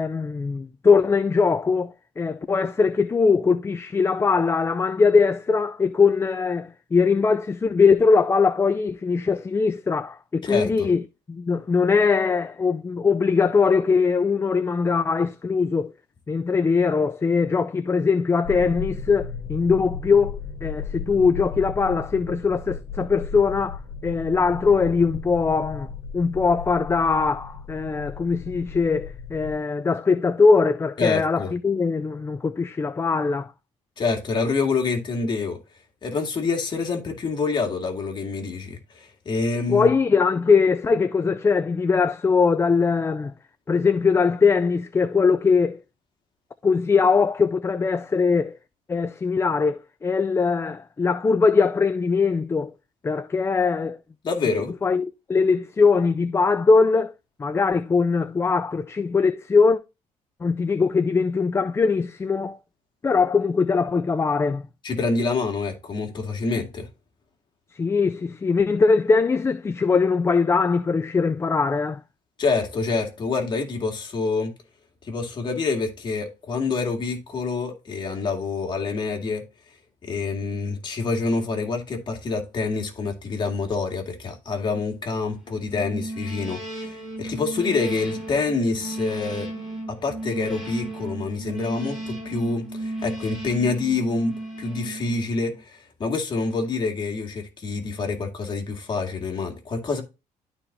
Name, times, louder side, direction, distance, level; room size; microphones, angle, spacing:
voice 1, 0.0-11.0 11.3-15.9 16.3-33.5 39.7-43.3 43.7-45.8 46.6-48.6 48.9-52.7 53.0-54.0 54.8-57.1 57.4-59.8 60.4-62.6 63.0-64.7 67.7-72.0, left 5 dB, 20° left, 0.4 m, -21 dB
voice 2, 10.4-10.9 31.0-31.5 34.0-35.6 36.0-39.9 54.2-54.7 64.8-66.9 72.4-74.5 75.0-79.4 80.0-89.5 89.9-100.0, left 4 dB, 35° left, 2.1 m, -27 dB
sound 1, 18.4-29.6, left 5 dB, 60° left, 1.8 m, -35 dB
sound 2, 85.7-95.6, right 1 dB, ahead, 4.3 m, -34 dB
12.5 x 4.3 x 2.7 m
cardioid pair, 120°, 13 cm